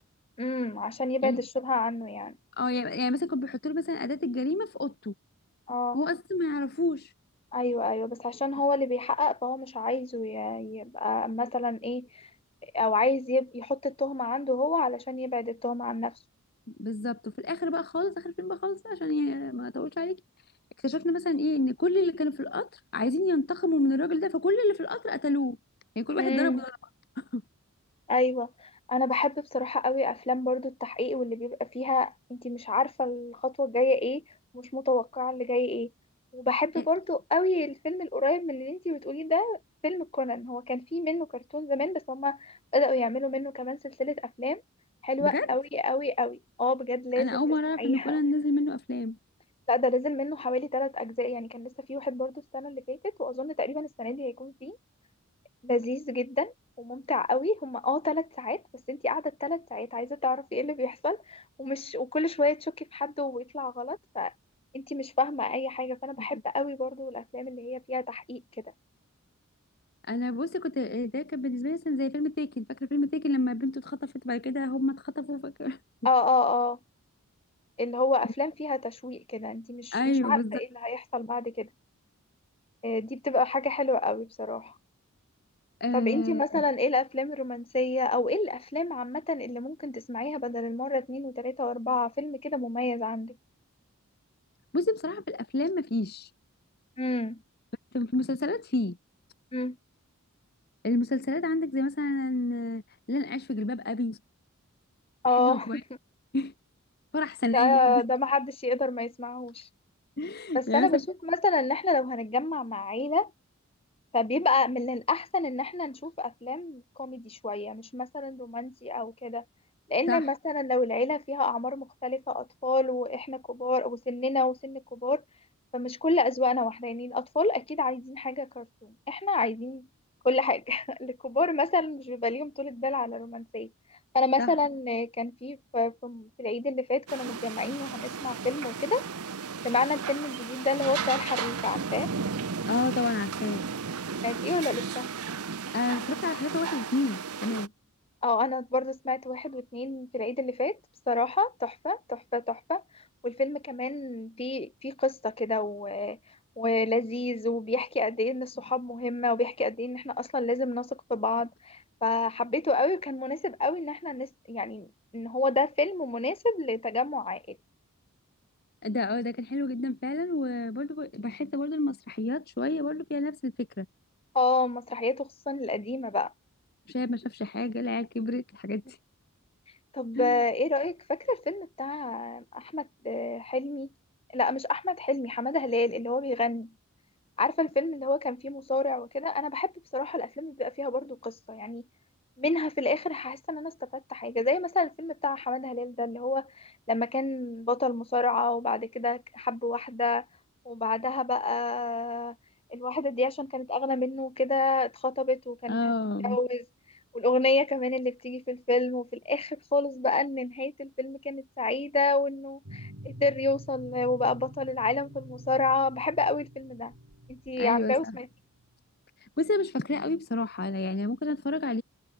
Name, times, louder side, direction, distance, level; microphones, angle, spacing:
voice 1, 0.4-2.3 5.7-6.0 7.5-12.3 12.7-16.1 26.2-26.6 28.1-34.2 34.5-35.9 36.3-44.6 45.0-47.4 47.8-48.2 49.7-54.8 55.6-58.6 58.9-64.3 64.7-68.4 76.0-76.8 77.8-79.9 80.2-81.7 82.8-84.7 85.9-93.3 97.0-97.4 99.5-99.7 105.2-105.7 107.5-109.7 110.5-113.3 114.1-119.4 119.9-125.2 125.7-129.9 130.2-133.7 134.1-139.0 139.6-142.1 144.2-145.1 148.2-150.8 151.1-152.8 153.2-156.2 156.6-164.9 165.1-167.6 174.3-176.3 179.9-183.9 184.3-186.7 187.4-191.8 192.4-200.2 200.6-202.3 202.7-205.8 206.2-206.6 207.1-216.9 217.3-218.3, left 3 dB, 25° left, 1.6 m, -29 dB
voice 2, 2.6-5.1 5.9-7.1 16.8-20.2 20.8-25.6 26.0-26.8 27.2-27.4 36.8-36.9 45.2-45.5 47.2-49.2 66.2-66.4 70.1-75.8 79.9-80.6 85.8-86.6 94.7-96.3 97.9-99.0 100.8-102.8 103.1-104.2 105.3-105.8 106.3-106.5 107.1-108.0 110.2-111.0 120.1-120.3 134.4-134.5 142.7-143.6 145.7-147.7 168.8-173.9 176.9-178.8 180.2-180.4 205.7-206.4 217.6-218.2 219.4-221.8, left 2 dB, 45° left, 1.2 m, -29 dB
July hard rain, 137.1-147.7, right 5 dB, 85° right, 0.9 m, -34 dB
sound 1, 212.6-218.6, right 1 dB, 70° right, 4.8 m, -47 dB
head